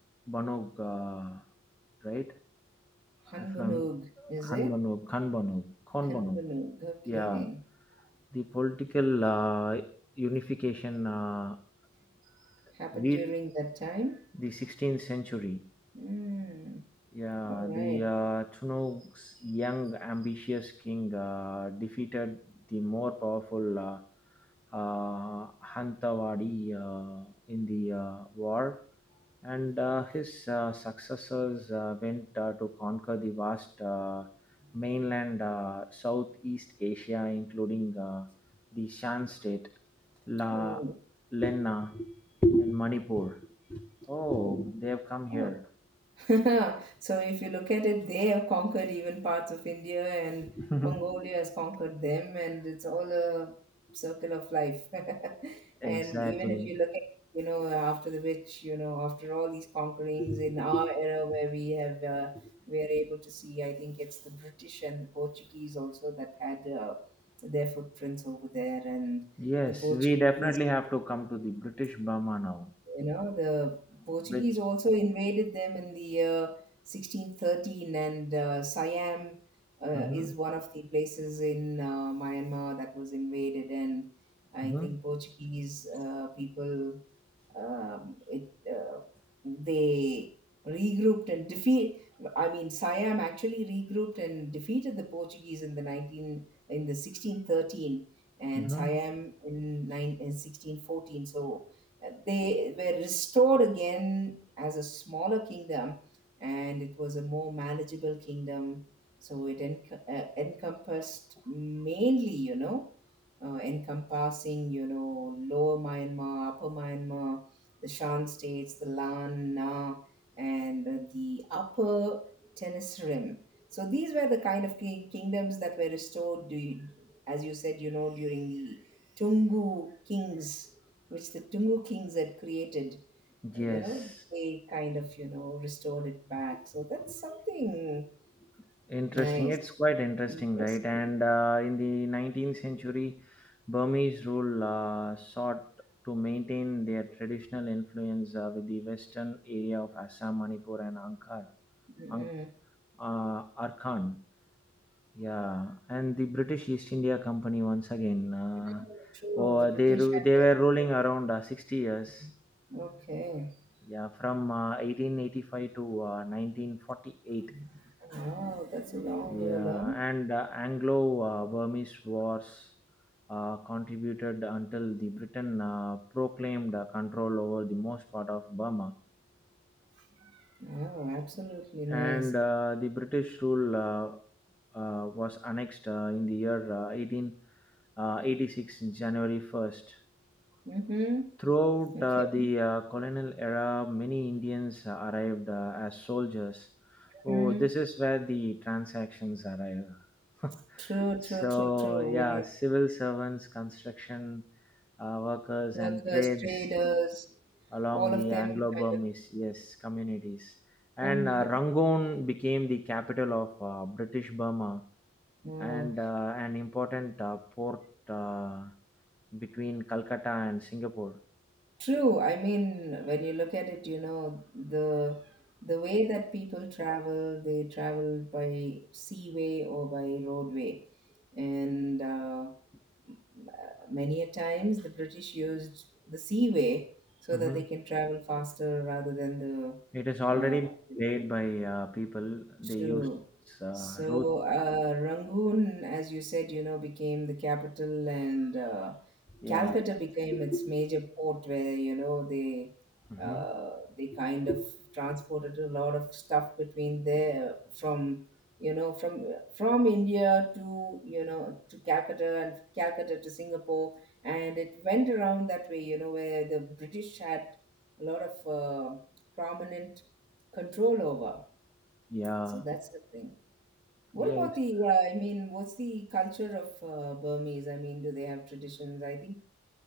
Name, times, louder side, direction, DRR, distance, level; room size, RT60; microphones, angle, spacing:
voice 1, 0.3-1.4 2.0-2.3 3.3-3.8 4.2-6.4 7.1-7.5 8.3-9.9 10.2-11.6 12.9-13.3 14.4-15.6 17.1-22.4 22.7-24.0 24.7-28.8 29.4-34.3 34.7-38.3 38.7-39.7 40.3-40.8 41.3-42.1 42.4-43.4 43.7-45.6 50.6-51.0 55.8-56.7 60.2-60.4 60.7-60.8 69.4-72.7 74.3-74.5 79.9-80.3 84.6-85.0 98.5-98.9 133.4-134.2 138.9-145.7 146.0-151.5 152.1-152.3 153.0-154.2 155.2-162.3 163.9-167.4 169.2-172.7 173.3-179.0 181.9-184.2 184.7-187.4 188.0-190.0 191.4-200.0 200.4-200.9 201.2-204.4 205.0-206.7 207.7-210.5 211.0-214.8 215.6-217.8 218.1-218.7 219.3-221.2 237.3-237.6 239.9-240.7 240.9-243.1 243.5-244.3 249.4-249.8 250.3-250.6 253.1-253.4 254.1-254.6 272.1-272.7 274.2-274.5, equal, 5° left, 8 dB, 0.8 m, -32 dB
voice 2, 3.3-4.8 6.1-7.6 12.4-12.5 12.7-14.2 15.9-16.8 17.4-18.0 19.2-19.5 40.5-40.9 44.3-44.6 45.3-45.6 46.2-50.5 50.8-53.6 53.9-57.0 57.3-62.4 62.7-67.0 67.4-69.2 69.7-70.0 70.4-70.5 72.9-73.8 74.1-76.6 76.9-79.4 79.8-84.1 84.5-87.0 87.5-89.0 89.4-90.3 90.6-96.4 96.7-98.0 98.4-101.6 102.0-106.0 106.4-108.8 109.2-112.9 113.4-117.4 117.8-120.0 120.4-122.2 122.6-123.4 123.7-126.9 127.3-128.8 129.2-130.7 131.1-133.0 133.5-138.1 139.1-139.6 140.3-141.1 152.0-152.5 158.7-160.5 162.2-162.3 162.7-163.5 167.5-167.7 168.0-170.0 180.2-182.3 190.7-191.3 191.9-192.5 197.1-197.6 200.8-202.5 205.7-207.2 207.9-208.9 211.0-211.5 215.4-216.0 221.8-225.3 225.6-230.8 231.3-232.5 233.1-236.9 237.2-239.8 240.3-240.7 242.6-243.2 243.7-249.0 249.5-252.7 253.2-254.6 255.0-258.2 258.6-267.5 268.0-269.0 269.4-269.9 270.5-271.4 272.5-273.4 274.1-279.3, right 2 dB, 25° right, -4 dB, 1.4 m, -32 dB
27.5 x 11.5 x 3.8 m, 0.40 s
head